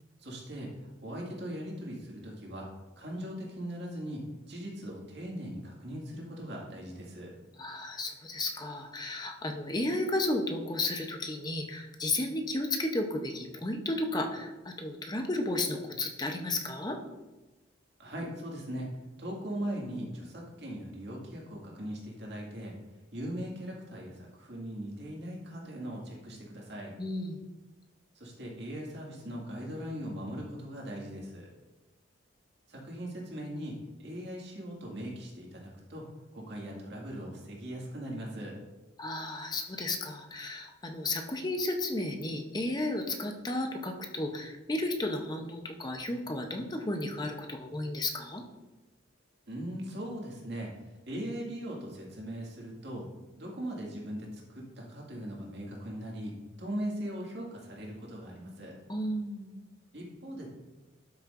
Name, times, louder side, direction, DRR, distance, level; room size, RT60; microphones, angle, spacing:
voice 1, 0.2-2.7 3.0-7.3 18.0-18.9 19.2-22.7 23.1-26.9 28.2-31.5 32.7-33.7 34.0-36.0 36.3-38.5 49.5-50.7 51.1-53.1 53.4-58.7 59.9-60.5, equal, 55° right, -2 dB, 2.1 m, -39 dB
voice 2, 7.6-17.0 27.0-27.4 39.0-48.4 58.9-59.6, left 2 dB, 20° left, 4 dB, 0.8 m, -33 dB
12.0 x 6.3 x 2.6 m, 1.1 s
head